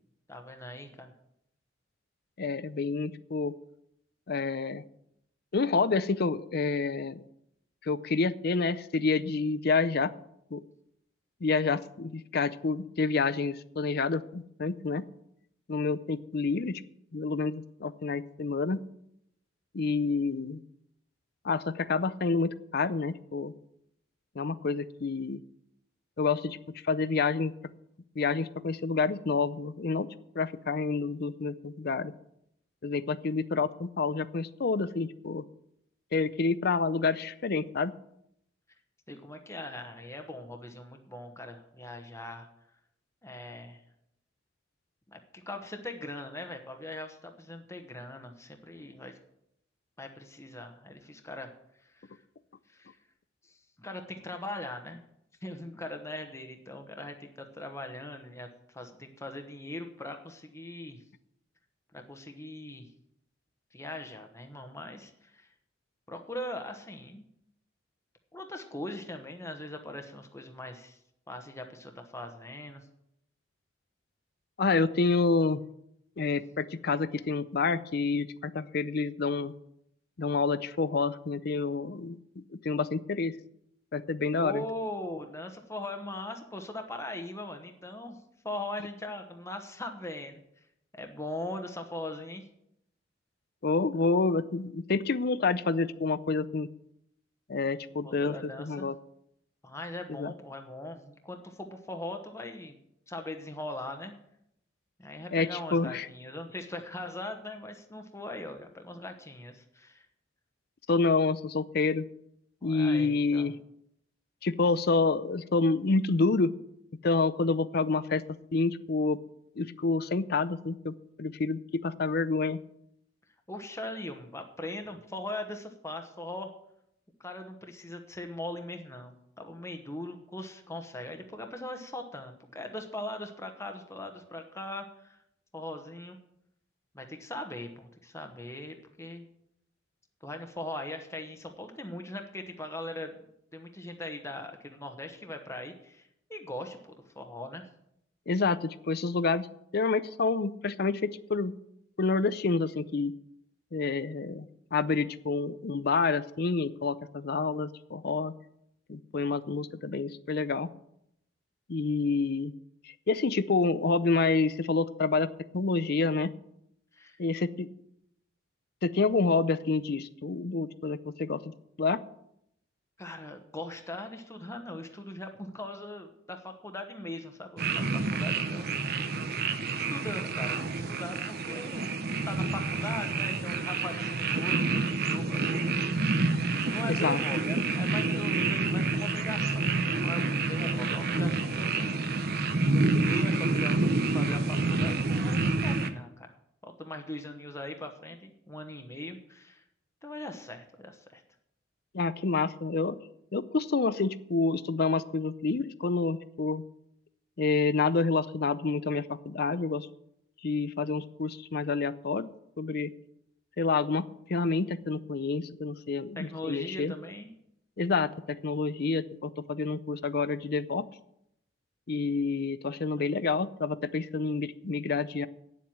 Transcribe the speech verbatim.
Tá vendo aí, cara? É, é bem, tipo, é, um hobby, assim, que eu, é, que eu queria ter, né, seria de viajar. Tipo, viajar, de ficar, tipo, ter viagens planejadas antes, né, no meu tempo livre, tipo, pelo menos aos finais de semana. E, ah, só que acaba saindo muito caro, né, tipo, é uma coisa que eu gosto, tipo, de fazer viagens pra, viagens para conhecer lugares novos, e não, tipo, para ficar indo nos mesmos lugares. Por exemplo, aqui no litoral de São Paulo, já conheço todo, assim, tipo, eu queria ir pra lugares diferentes, sabe? Sei como é que é. Aí é bom, um hobbyzinho muito bom, cara. Viajar. É. É porque o cara precisa ter grana, né, velho? Pra viajar você tá precisando ter grana. Sempre vai, vai precisar. É difícil, cara. O cara tem que trabalhar, né? O cara não é dele, então o cara vai ter que estar trabalhando, e faz- tem que fazer dinheiro pra conseguir, para conseguir viajar, né, irmão? Mas procura assim, por outras coisas também, né? Às vezes aparecem umas coisas mais fáceis de a pessoa tá fazendo. Ah, eu tenho, é, perto de casa aqui tem um bar que de quarta-feira eles dão, dão aula de forró, assim, eu tenho, eu tenho bastante interesse. Vai ser bem da hora. Pô, dança forró é massa, pô, eu sou da Paraíba, mano. Então, forró a gente já nasce sabendo. É bom dançar um forrozinho. Vou, vou, eu sempre tive vontade de fazer, tipo, uma coisa assim, é, tipo, Volta da dança, esses dança. negócios. Mas é bom, Exato. pô, é bom. E quando tu for pro forró, tu vai saber desenrolar, né? Aí vai É, pegar umas tipo, gatinhas. Eu não sei se tu é casado, né? Mas se não for aí, ó, já pega umas gatinhas. sou não, eu sou solteiro. Olha aí, então. E, tipo, eu sou, eu sou muito duro. Então, quando eu vou pra alguma festa assim, tipo, eu fico sentado, assim, porque eu prefiro do que passar vergonha. Oxa aí, ó, aprendam. Forró é a dança fácil. Forró, o cara não precisa de ser mole mesmo, não. Tava meio duro, cons- consegue. Aí depois a pessoa vai se soltando. Porque é dois pra lá, dois pra cá, dois pra lá, dois pra cá. Forrozinho. Mas tem que saber, pô. Tem que saber, porque tu vai no forró aí, acho que aí em São Paulo tem muitos, né? Porque, tipo, a galera. Tem muita gente aí da, aqui do Nordeste que vai pra aí e gosta, pô, do forró, né? Exato, tipo, esses lugares geralmente são praticamente feitos por, por nordestinos, assim, que é, abre, tipo, um, um bar, assim, e coloca essas aulas de forró, põe umas músicas também super legal. E, e assim, tipo, um hobby mais, você falou que trabalha com tecnologia, né? E você, te- você tem algum hobby, assim, de estudo, de coisa que você gosta de estudar? Cara, gostar de estudar, não. Eu estudo já por causa da faculdade mesmo, sabe? Eu faço faculdade, então vivo estudando, cara. Vivo estudando porque tá na faculdade, né? Então tá aparecendo coisa, professor pra ver. Não é bem um Exato. hobby, é, é mais, eu vejo mais como obrigação. Não é bem um hobby, é uma obrigação que eu tenho. Eu tenho essa obrigação de fazer a faculdade e vou terminar, cara. Falta mais dois aninhos aí pra frente, um ano e meio. Então vai dar certo, vai dar certo. Ah, que massa. Eu, eu costumo, assim, tipo, estudar umas coisas livres quando, tipo, é, nada relacionado muito à minha faculdade. Eu gosto de fazer uns cursos mais aleatórios sobre, sei lá, alguma ferramenta que eu não conheço, que eu não sei, não sei Tecnologia mexer. também. Exato, tecnologia. Tipo, eu tô fazendo um curso agora de DevOps e tô achando bem legal. Tava até pensando em mi- migrar de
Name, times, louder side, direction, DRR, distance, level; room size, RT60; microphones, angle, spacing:
voice 1, 0.3-1.1 39.1-42.5 43.2-43.8 45.1-49.1 50.0-51.5 51.8-52.1 52.7-52.9 53.4-55.0 55.4-58.5 58.7-61.0 61.9-62.9 63.7-65.5 66.1-67.3 68.3-71.0 71.3-72.9 84.4-88.2 88.4-90.4 90.9-92.4 94.8-94.9 98.0-98.9 99.6-102.8 103.1-104.1 105.0-110.1 112.6-113.5 123.5-126.5 127.2-135.2 135.5-136.2 136.9-139.2 140.2-143.2 143.5-147.6 166.9-167.2 173.0-179.1 179.7-185.9 186.6-192.0 192.3-196.3 196.6-199.6 200.0-201.2 216.2-217.3 223.0-223.2, left 1 dB, 15° left, 5 dB, 1.0 m, -40 dB
voice 2, 2.4-3.5 4.3-4.8 5.5-7.2 7.8-10.1 10.5-10.6 11.4-15.0 15.7-16.8 17.1-18.9 19.7-20.6 21.4-23.5 24.4-25.4 26.2-27.5 28.2-32.1 32.8-35.4 36.1-37.9 74.6-75.6 76.2-79.5 80.2-83.4 83.9-84.6 93.6-96.7 97.5-98.9 100.1-100.3 105.3-106.1 110.9-112.1 112.6-113.5 114.4-116.5 117.0-118.2 118.5-119.2 119.6-122.6 148.3-149.5 149.7-151.5 152.0-153.1 153.7-158.3 158.9-160.7 161.7-162.5 162.8-166.3 167.2-167.7 168.8-171.4 171.8-172.0 186.9-187.4 201.9-203.0 203.3-206.6 207.4-209.9 210.4-212.3 212.6-212.9 213.6-216.9 217.8-220.9 221.9-225.3, left 4 dB, 55° left, 16 dB, 0.5 m, -28 dB
sound 1, 177.6-195.9, right 3 dB, 55° right, 0.8 m, -28 dB
9.1 x 7.6 x 8.7 m, 0.76 s
head